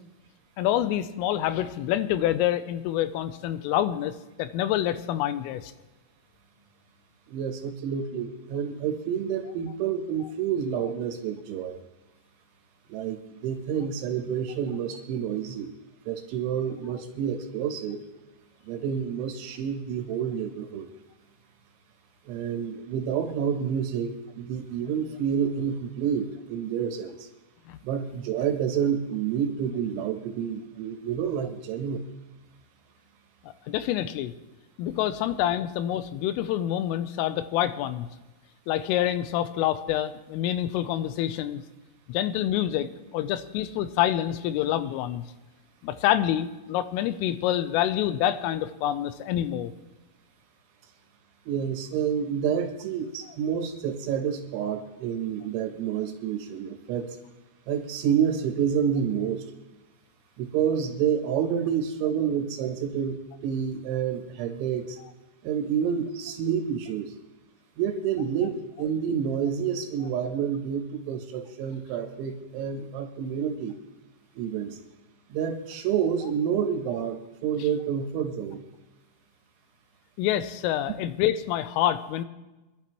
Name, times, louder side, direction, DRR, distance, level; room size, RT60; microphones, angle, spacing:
voice 1, 0.6-4.1 4.4-5.7 27.7-27.8 33.7-34.3 34.8-38.1 38.7-41.6 42.1-45.2 45.8-49.7 80.2-82.3, left 12 dB, 90° left, 12 dB, 3.3 m, -27 dB
voice 2, 7.3-11.8 12.9-15.7 16.1-18.0 18.7-20.9 22.3-27.3 27.8-32.0 51.5-57.2 57.7-59.5 60.4-65.0 65.4-67.1 67.8-73.7 74.4-74.8 75.3-78.6, right 8 dB, 75° right, 5 dB, 3.4 m, -29 dB
25.5 x 11.5 x 3.1 m, 1.1 s
omnidirectional pair, 5.8 m